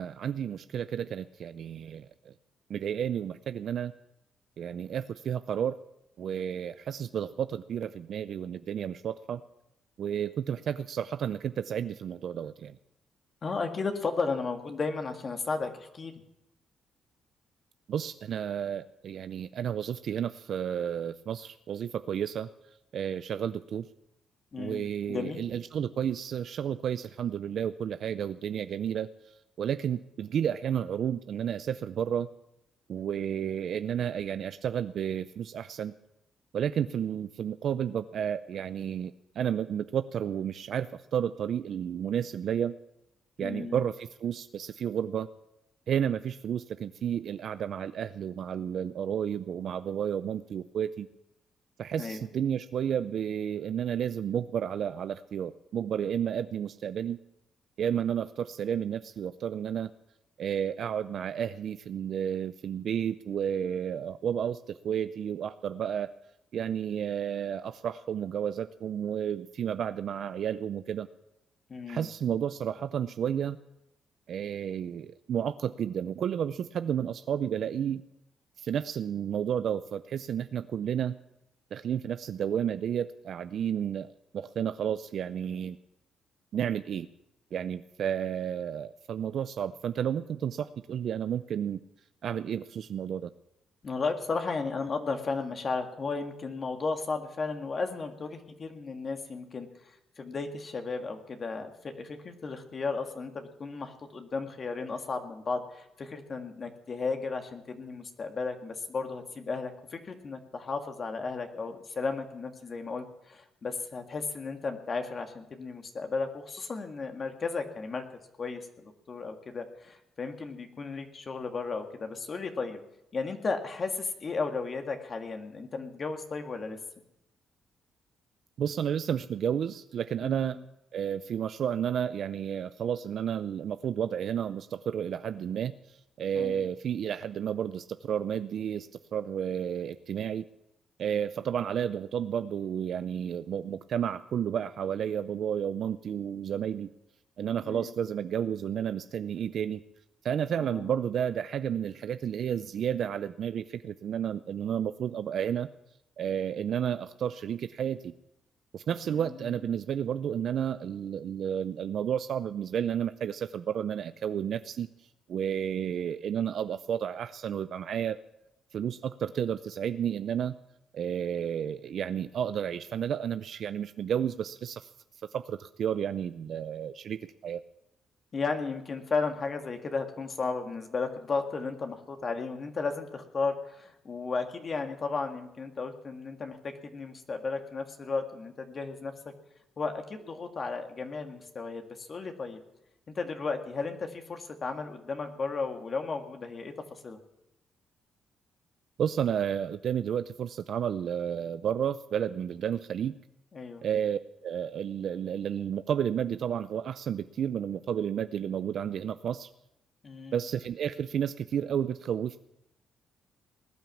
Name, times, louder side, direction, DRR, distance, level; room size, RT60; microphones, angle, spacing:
voice 1, 0.0-2.3 2.7-3.9 4.6-5.8 6.2-9.4 10.0-12.8 17.9-22.5 22.9-23.9 24.6-29.1 29.6-32.3 32.9-35.9 36.5-42.7 43.4-45.3 45.9-51.1 51.8-57.2 57.8-59.9 60.4-66.1 66.5-71.1 71.9-73.6 74.3-78.0 78.6-81.1 81.7-85.8 86.5-87.1 87.5-91.8 92.2-93.3 128.6-130.6 130.9-140.4 141.0-146.9 147.4-149.8 150.2-155.7 156.2-158.1 158.7-164.9 165.3-168.2 168.7-170.5 170.9-174.9 175.3-177.6 199.0-203.1 203.8-209.5 210.3-212.4, right 9 dB, 65° right, 12 dB, 0.5 m, -31 dB
voice 2, 13.4-16.1 24.5-25.5 43.4-43.8 52.0-52.2 71.7-72.1 93.8-99.7 100.2-118.1 118.4-122.8 123.1-126.8 130.2-130.6 136.4-136.7 147.6-147.9 150.6-150.9 159.1-159.4 178.3-189.1 189.8-192.6 193.2-197.2 203.5-203.8 210.0-210.4, left 4 dB, 40° left, 5 dB, 1.8 m, -34 dB
20.0 x 9.3 x 7.1 m, 0.86 s
cardioid pair, 90°, 0 cm